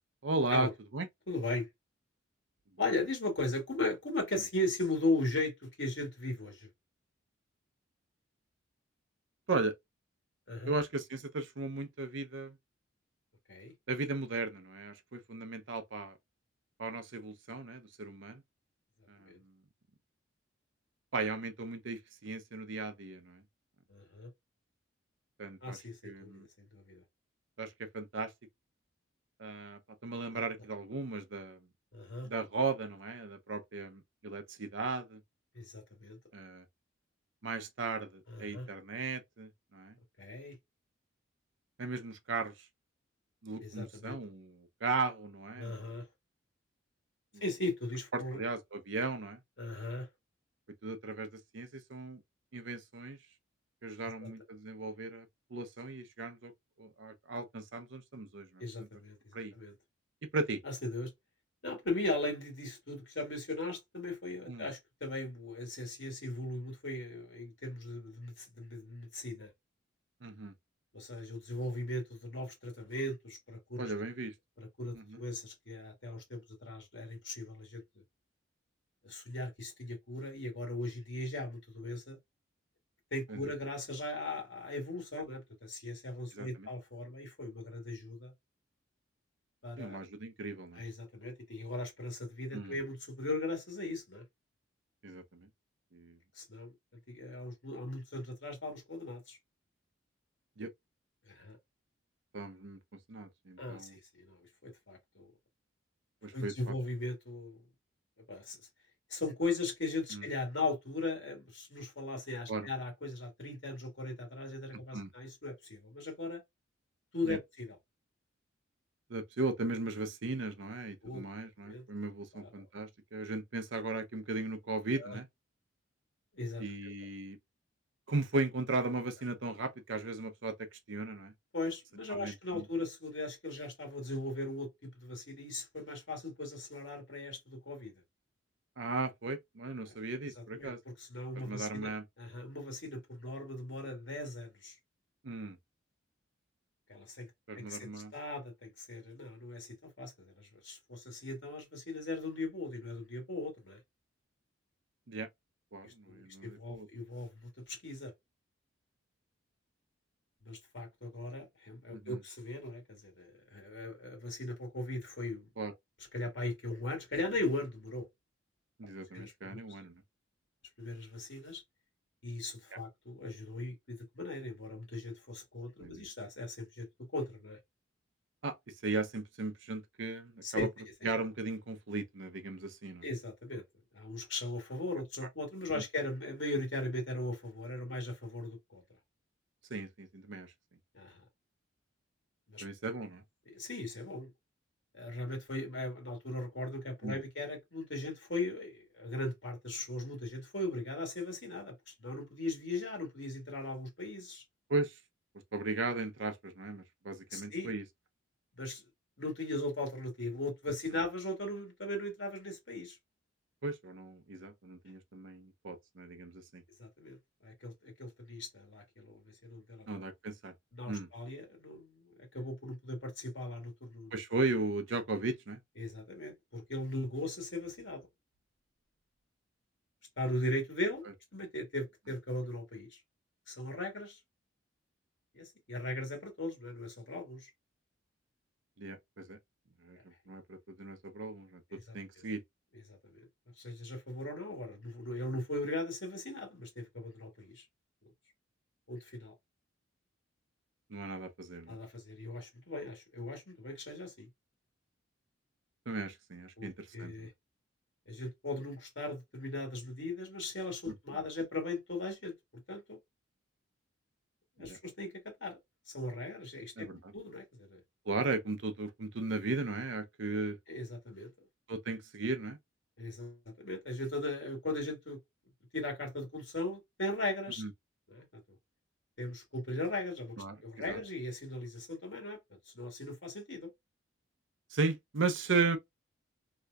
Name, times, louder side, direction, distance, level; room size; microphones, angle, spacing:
voice 1, 0.2-1.1 9.5-9.7 10.7-12.6 13.9-16.2 16.8-18.4 19.1-19.5 21.1-23.4 25.4-25.8 26.0-26.5 27.6-28.3 29.4-31.6 32.2-35.2 36.3-36.6 37.4-39.9 41.8-42.5 43.4-45.8 47.3-47.4 48.1-49.4 50.8-51.3 51.5-52.2 52.5-53.2 53.8-55.3 55.5-56.5 56.8-58.9 59.3-59.5 60.3-60.6 64.5-64.7 70.2-70.5 73.8-74.3 74.9-75.2 83.3-83.5 86.3-86.7 89.8-90.8 92.5-92.8 95.0-95.5 95.9-96.2 100.6-100.7 102.3-102.8 103.1-104.0 106.2-106.7 110.1-110.3 112.5-112.7 114.9-115.1 117.2-117.4 119.1-125.3 126.6-127.4 128.1-130.5 130.9-131.3 132.1-132.6 138.8-140.8 141.4-142.0 145.2-145.6 147.5-148.1 155.1-155.3 155.7-156.9 161.9-162.2 165.6-165.7 168.8-170.0 172.7-172.8 175.8-176.1 178.4-178.6 178.8-180.7 181.0-183.1 185.7-185.8 189.7-190.5 192.6-193.2 197.0-197.2 204.7-204.9 205.5-207.8 213.6-216.6 219.9-220.5 220.9-221.1 224.1-225.6 238.8-239.4 239.8-240.0 240.3-242.4 250.9-251.8 255.9-257.3 264.7-264.8 266.8-267.1 268.1-270.6 271.7-272.6 277.6-277.7 280.4-280.5 280.9-281.0 284.7-285.8, right 3 dB, 75° right, 0.7 m, -36 dB
voice 2, 1.3-1.7 2.8-5.5 5.8-6.7 10.5-10.8 13.5-13.7 19.3-19.4 23.9-24.3 25.6-27.0 30.3-30.4 31.9-32.3 35.5-36.2 38.3-38.7 40.2-40.5 43.6-44.2 45.6-46.0 47.4-48.4 49.6-50.1 54.2-54.3 58.6-59.2 59.5-59.7 60.6-61.1 61.6-69.5 70.9-73.9 74.6-77.8 79.0-82.2 83.1-88.3 89.6-90.0 90.7-94.2 96.4-96.7 97.1-99.4 101.3-101.6 103.6-105.3 106.3-107.6 108.3-108.6 109.1-116.4 117.1-117.8 121.0-121.2 121.6-121.8 122.3-122.5 125.0-125.2 126.3-126.9 131.5-137.9 139.9-140.0 140.4-141.9 142.2-144.7 146.9-147.3 147.6-153.8 155.8-158.1 160.5-165.5 166.1-168.1 169.1-169.6 170.8-171.6 172.2-177.6 180.4-180.7 181.0-181.1 183.0-183.6 183.9-188.8 190.9-191.2 192.5-192.6 193.5-194.3 194.9-204.4 207.3-207.7 208.6-208.8 209.2-213.0 216.8-217.2 217.4-219.9 220.7-224.2 225.8-228.1 230.2-231.1 231.3-232.9 233.5-234.2 235.3-237.5 241.9-242.2 242.9-243.0 243.6-247.6 248.9-249.3 251.7-254.3 256.6-257.3 258.1-262.3 262.7-263.0 264.6-265.6 265.9-267.8 270.7-271.5 273.0-275.2 275.7-277.6 278.1-278.3 279.2-280.3 280.6-283.7, left 2 dB, 65° left, 2.0 m, -38 dB
3.2 x 3.0 x 2.4 m
head